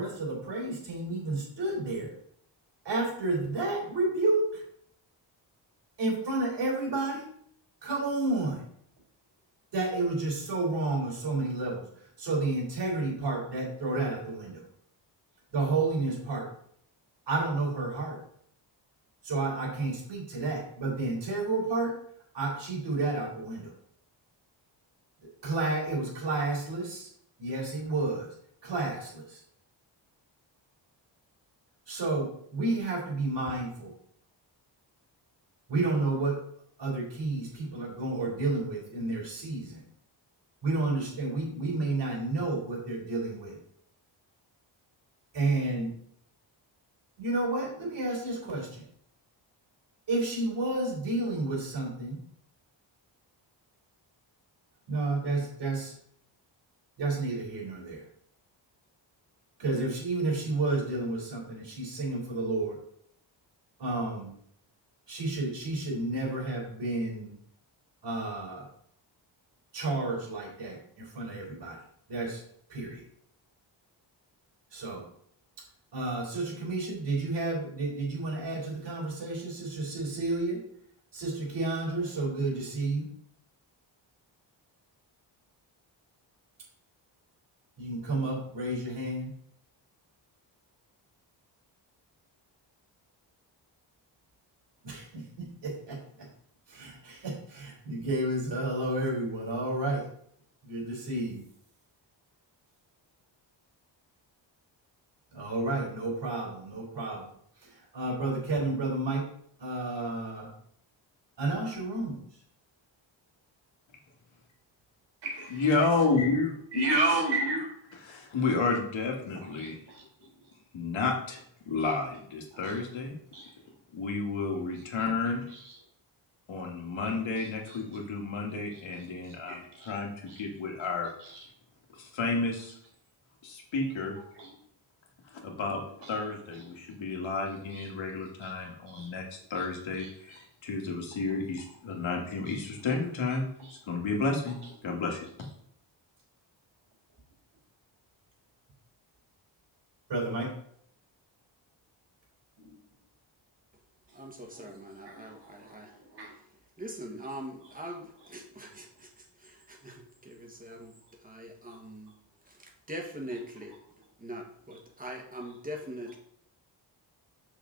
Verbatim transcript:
The rest of the praise team even stood there after that rebuke in front of everybody. Come on. That it was just so wrong on so many levels. So the integrity part, that throw that out the window. The holiness part, I don't know her heart. So I, I can't speak to that. But the integral part, I, she threw that out the window. Class, it was classless. Yes, it was. Classless. So we have to be mindful. We don't know what other keys people are going or dealing with in their season. We don't understand. We, we may not know what they're dealing with. And you know what? Let me ask this question. If she was dealing with something, no, that's that's that's neither here nor there. Because if she, even if she was dealing with something and she's singing for the Lord, um, she should she should never have been uh, charged like that in front of everybody. That's period. So, uh, Sister Kamisha, did you have did, did you want to add to the conversation, Sister Cecilia, Sister Keandra? So good to see you. You can come up, raise your hand. You gave us a hello, everyone. All right. Good to see you. All right. No problem. No problem. Uh, Brother Kevin, Brother Mike, uh, announce your rooms. Yo. Yo. We are definitely not live this Thursday. We will return on Monday. Next week we'll do Monday, and then I'm trying to get with our famous speaker about Thursday. We should be live again regular time on next Thursday, Tuesday with Sierra, East, uh, nine p.m. Eastern Standard Time. It's going to be a blessing. God bless you. Brother Mike? I'm so sorry, man. I, I, I, I listen. Um, I I am definitely not, but I am definitely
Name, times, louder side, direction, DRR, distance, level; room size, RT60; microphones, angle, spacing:
voice 1, 0.0-2.1 2.9-4.6 6.0-7.3 7.8-8.7 9.7-11.8 12.2-14.6 15.5-16.5 17.3-18.2 19.2-21.9 22.3-23.7 25.4-27.1 27.4-28.3 28.6-29.4 31.9-33.9 35.7-36.4 36.8-39.8 40.6-43.6 45.3-45.9 47.2-48.9 50.1-52.2 54.9-55.9 57.0-58.0 59.6-62.8 63.8-64.3 65.1-67.3 68.0-68.7 69.7-71.8 72.1-72.4 72.7-73.0 74.7-75.1 75.9-80.6 81.1-83.1 87.8-89.3 94.8-96.3 96.7-100.1 100.6-101.4 105.3-107.3 107.7-109.3 109.6-110.5 111.4-112.2 115.2-115.7 116.7-117.7 119.3-120.3 122.5-122.7 123.3-123.5 125.5-125.7 126.9-127.1 127.3-127.8 128.7-128.8 129.2-129.9 130.3-130.4 131.2-131.4 134.4-134.5 136.0-136.1 137.7-137.9 138.4-138.5 138.9-139.1 139.6-139.7 140.0-140.1 142.5-142.6 143.6-143.7 150.1-150.5 154.5-154.7 155.1-156.3 157.6-157.7 158.2-158.3 163.6-163.8 164.7-164.8 165.4-165.5 166.1-166.2, right 2 dB, 60° right, -2 dB, 3.7 m, -31 dB
voice 2, 115.5-116.5 118.1-119.8 120.7-121.4 121.7-123.2 123.9-125.4 126.5-131.1 131.9-132.8 133.4-134.2 135.3-135.8 136.1-143.5 143.9-145.3, left 3 dB, 85° left, 1 dB, 2.0 m, -31 dB
voice 3, 154.1-155.9 156.8-158.9 159.7-160.9 161.2-162.1 162.9-163.7 164.2-166.2, equal, 20° right, 2 dB, 1.5 m, -42 dB
7.6 x 6.4 x 3.9 m, 0.64 s
wide cardioid pair, 160°, 45 cm